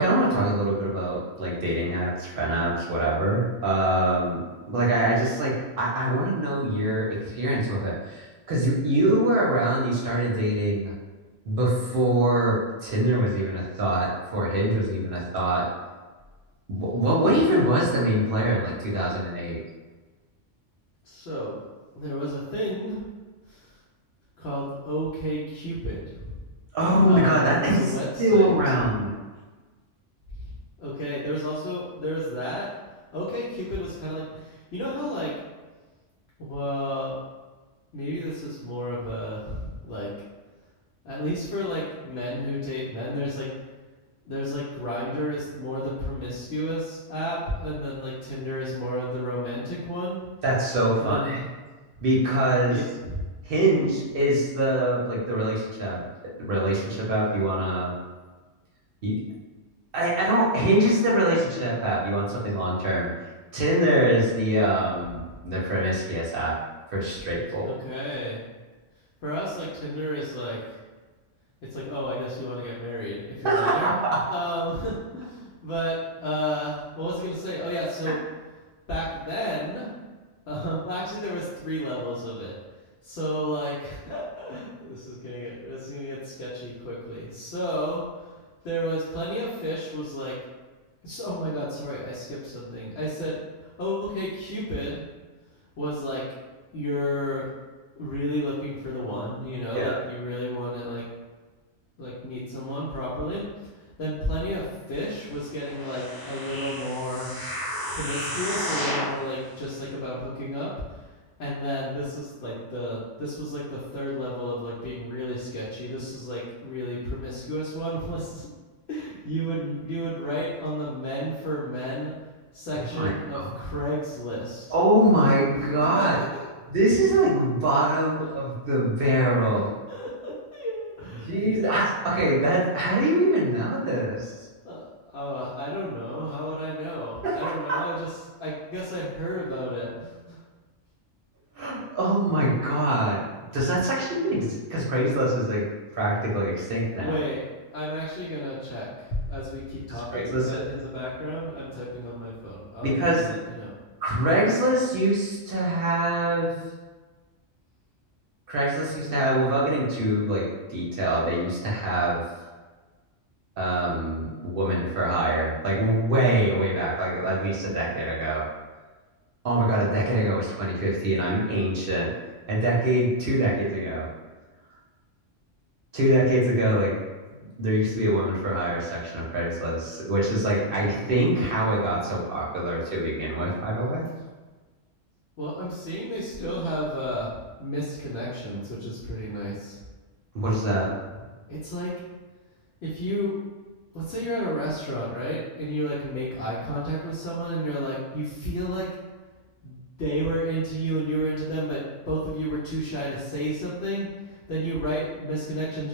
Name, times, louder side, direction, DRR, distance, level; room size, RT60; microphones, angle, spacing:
voice 1, 0.0-4.4 4.7-10.9 11.4-15.7 16.7-19.6 26.7-27.9 28.2-29.1 50.4-51.4 52.0-52.8 53.5-56.0 56.4-57.9 59.0-59.2 59.9-63.1 63.5-66.5 66.9-67.7 73.4-74.4 99.7-100.0 122.9-123.6 124.7-126.2 126.7-129.7 131.2-134.3 137.2-137.8 141.6-143.3 143.5-145.6 145.9-147.1 149.9-150.6 152.8-153.2 154.0-156.5 158.5-162.2 163.6-168.5 169.4-172.1 172.5-174.1 175.9-176.9 177.6-184.0 190.3-190.9, right 1 dB, 60° right, -5 dB, 0.7 m, -24 dB
voice 2, 21.0-21.7 21.9-23.0 23.5-23.7 24.4-26.4 27.0-28.5 30.4-30.5 30.8-32.8 33.1-35.3 36.4-37.2 37.9-40.1 41.0-43.5 44.3-50.3 51.0-51.5 52.7-53.2 53.7-54.0 67.6-68.4 69.2-70.8 71.7-73.9 74.3-78.2 78.9-79.9 80.5-82.5 83.0-88.3 88.6-90.4 91.0-95.0 95.8-96.3 96.7-97.5 98.0-101.1 102.0-103.4 103.8-107.3 107.9-111.0 111.4-118.5 118.9-122.1 122.5-124.6 125.5-125.6 125.9-126.5 128.2-128.4 129.5-129.6 129.9-131.8 134.6-140.4 147.0-147.5 147.7-153.7 180.7-181.1 185.4-189.8 191.5-191.9 192.8-193.4 193.9-198.9 199.6-205.9, equal, 70° left, -8 dB, 0.9 m, -31 dB
demon self, 105.7-109.2 109.8-109.9, equal, 25° left, 0.5 m, -32 dB
2.3 x 2.0 x 2.9 m, 1.3 s
omnidirectional pair, 1.3 m